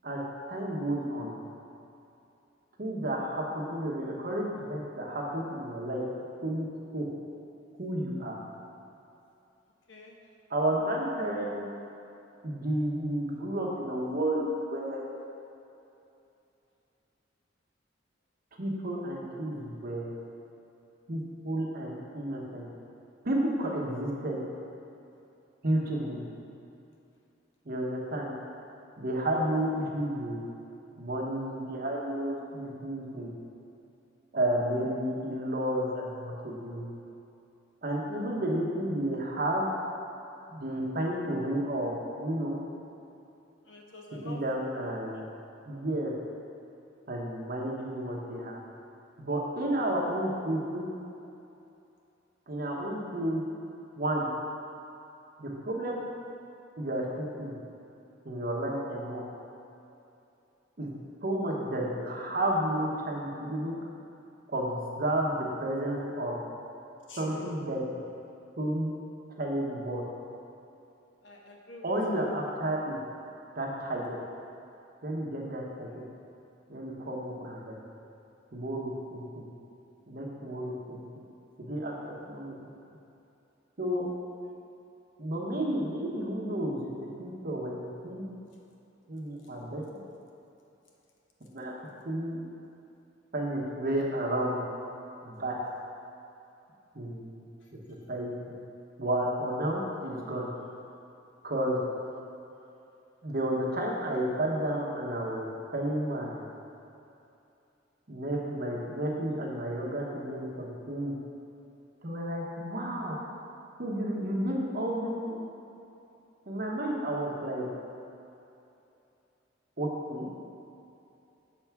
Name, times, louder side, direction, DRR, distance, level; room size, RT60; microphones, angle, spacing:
voice 1, 0.5-1.4 2.8-6.0 6.4-6.6 6.9-7.1 7.8-8.4 10.5-11.6 12.4-15.0 18.6-20.1 21.1-22.7 23.2-24.4 25.6-26.2 27.6-28.3 29.0-30.4 31.0-33.3 34.3-36.8 37.8-39.7 40.5-42.6 44.2-45.3 45.7-46.1 47.1-48.6 49.2-50.9 52.5-53.4 54.0-54.3 55.4-56.0 56.8-57.5 58.2-59.2 60.8-60.9 61.2-63.8 64.5-66.4 67.2-68.0 68.6-68.9 69.4-70.0 71.8-73.0 73.5-74.2 75.0-75.9 76.7-77.8 78.5-79.4 80.1-81.0 81.6-82.5 83.8-84.1 85.2-88.3 89.1-89.8 91.5-91.7 92.0-92.4 93.3-94.6 95.2-95.6 96.9-97.4 97.9-98.3 99.0-100.5 101.4-101.8 103.2-105.5 105.7-106.4 108.1-111.1 112.0-113.2 113.8-115.4 116.5-117.7 119.8-120.3, right 1 dB, 50° right, -2 dB, 1.0 m, -31 dB
voice 2, 43.7-44.4 45.1-45.3 67.1-67.5 71.2-71.9, left 2 dB, 75° left, 0 dB, 0.9 m, -46 dB
6.8 x 3.5 x 5.8 m, 2.7 s
head